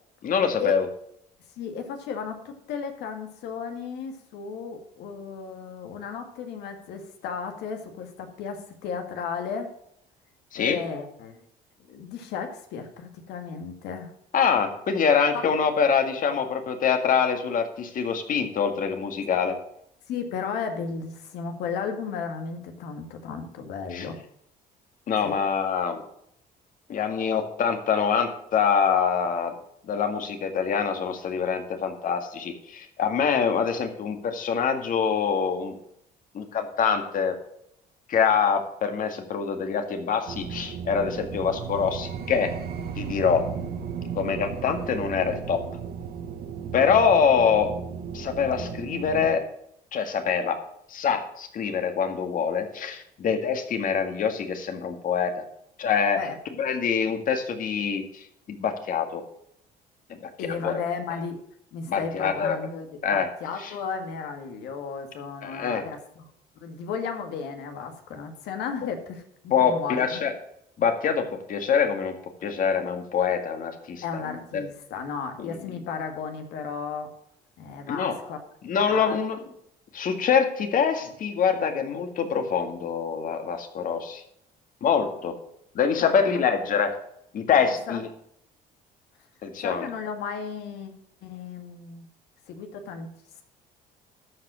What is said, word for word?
Non lo sapevo. Sì, e facevano tutte le canzoni su eh, Una notte di mezz'estate, su questa pièce teatrale Sì? eh, di Shakespeare praticamente. Ah, quindi era anche un'opera, diciamo, proprio teatrale sull'artistico spinto, oltre che musicale. Sì, però è bellissimo, quell'album è veramente tanto tanto bello. No, Sì. ma gli anni ottanta novanta della musica italiana sono stati veramente fantastici. A me, ad esempio, un personaggio, un, un cantante che ha per me sempre avuto degli alti e bassi era ad esempio Vasco Rossi, che ti dirò, come cantante non era il top, però sapeva scrivere, cioè sapeva, sa scrivere quando vuole dei testi meravigliosi che sembra un poeta. Cioè, Eh, tu prendi un testo di, di Battiato, e e Battiato è, vabbè, ma lì mi stai Battiato, parlando di eh, Battiato, è meraviglioso, no? eh, Adesso gli vogliamo bene a Vasco Nazionale per può continuare. piacere, Battiato può piacere come non può piacere, ma è un poeta, è un È artista. un non deve- artista, no? Io se mi paragoni però eh, Vasco a No, non lo- Battiato. non- su certi testi guarda che è molto profondo Va- Vasco Rossi, molto. Devi saperli leggere, i Eh, sa- testi, Sai che attenzione. non l'ho mai ehm, seguito tantissimo,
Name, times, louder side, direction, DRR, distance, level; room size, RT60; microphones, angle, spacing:
voice 1, 0.2-0.9 10.5-10.8 14.3-19.6 23.9-24.0 25.1-26.0 26.9-29.5 29.9-35.7 36.3-37.3 38.1-42.5 43.0-43.4 44.2-45.6 46.7-47.7 48.1-49.4 49.9-50.6 50.9-55.3 55.8-56.2 56.6-59.2 60.6-60.7 61.9-62.6 63.0-63.3 65.4-65.9 69.5-70.3 70.8-72.1 72.4-74.0 74.5-74.6 75.4-75.6 77.9-78.2 78.6-79.4 79.9-84.2 84.8-85.3 85.8-86.9 87.3-88.1 89.4-89.9, left 6 dB, 55° left, 6 dB, 1.9 m, -25 dB
voice 2, 1.6-9.7 10.5-11.4 11.9-14.1 15.3-15.4 20.1-24.2 25.2-25.4 56.2-56.4 60.4-61.4 61.7-62.9 63.1-66.3 66.6-70.2 74.0-77.1 77.6-78.4 78.8-79.2 81.6-81.7 86.0-86.4 87.6-88.0 89.6-90.9 91.2-92.1 92.5-93.2, left 6 dB, 85° left, 5 dB, 1.9 m, -34 dB
sound 1, 40.3-49.3, right 7 dB, 65° right, 1.5 m, -35 dB
13.0 x 5.2 x 6.1 m, 0.73 s
cardioid pair, 110°, 17 cm